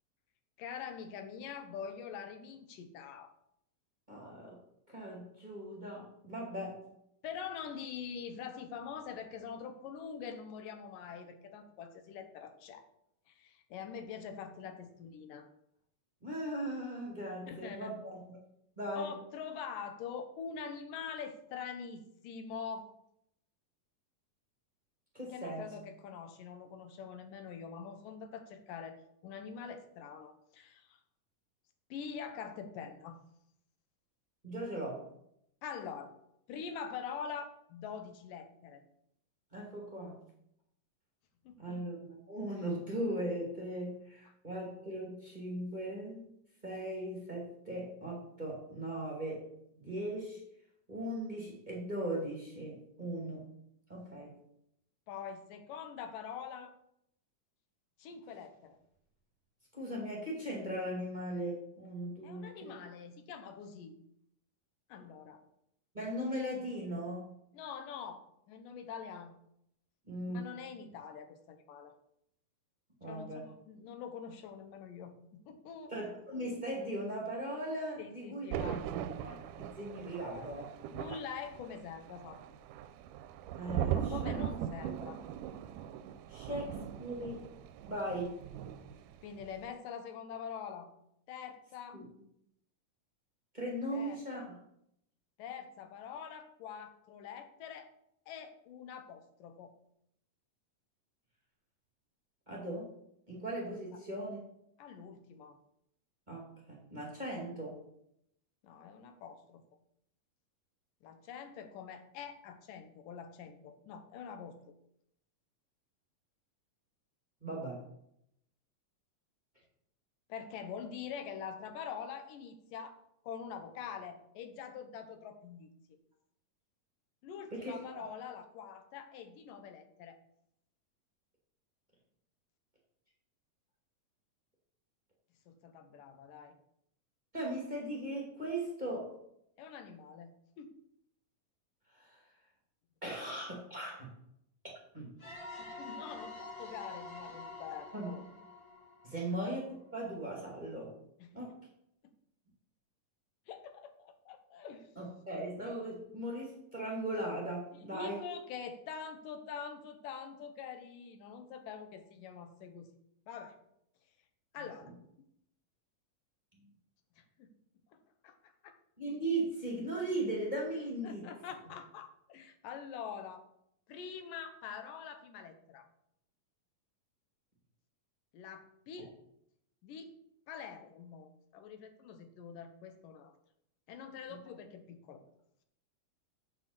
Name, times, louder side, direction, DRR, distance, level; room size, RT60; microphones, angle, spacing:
voice 1, 0.6-3.3 7.2-12.9 13.3-15.5 17.5-18.0 19.0-22.9 25.3-31.0 31.9-33.2 35.6-36.1 36.5-38.8 41.4-41.9 55.1-56.7 58.0-58.8 62.2-64.0 64.9-65.4 67.5-69.4 70.3-71.9 73.1-75.9 78.0-78.9 80.9-82.4 83.9-85.2 89.2-90.9 91.3-92.0 93.9-94.2 95.4-97.9 98.3-99.7 103.9-104.0 104.8-105.6 108.6-109.6 111.0-114.6 120.3-125.7 127.2-130.2 135.5-136.6 139.6-140.8 145.6-148.2 149.2-149.4 151.2-151.4 152.0-152.1 153.5-154.9 157.8-162.9 163.3-163.6 164.5-165.0 167.2-167.5 167.9-168.8 171.0-173.4 173.9-175.8 178.3-179.1 179.8-180.1 180.5-183.3 183.9-185.2, left 7 dB, 85° left, 8 dB, 2.6 m, -45 dB
voice 2, 4.1-4.6 4.9-6.8 16.2-18.4 18.8-19.1 25.1-25.7 34.4-35.1 39.5-40.2 41.6-46.2 46.6-49.4 49.8-50.4 50.9-53.4 53.9-54.3 59.7-62.7 65.9-67.3 70.1-70.5 73.0-73.5 75.9-78.5 79.2-80.7 83.6-84.4 85.0-85.2 86.3-87.5 87.9-88.4 91.9-92.1 93.5-94.6 102.5-102.9 103.3-104.4 106.3-107.8 117.4-117.8 127.5-128.0 137.3-139.1 142.0-142.2 143.0-144.1 144.9-145.1 147.9-148.1 149.0-150.9 151.3-151.6 155.0-158.2 169.0-171.3 179.0-179.1, right 1 dB, 15° right, -3 dB, 1.9 m, -38 dB
Thunder, 78.5-89.1 89.4-89.7, right 10 dB, 80° right, 2.1 m, -39 dB
sound 1, 145.2-149.8, left 3 dB, 30° left, 1.1 m, -48 dB
7.5 x 6.0 x 6.7 m, 0.74 s
omnidirectional pair, 3.8 m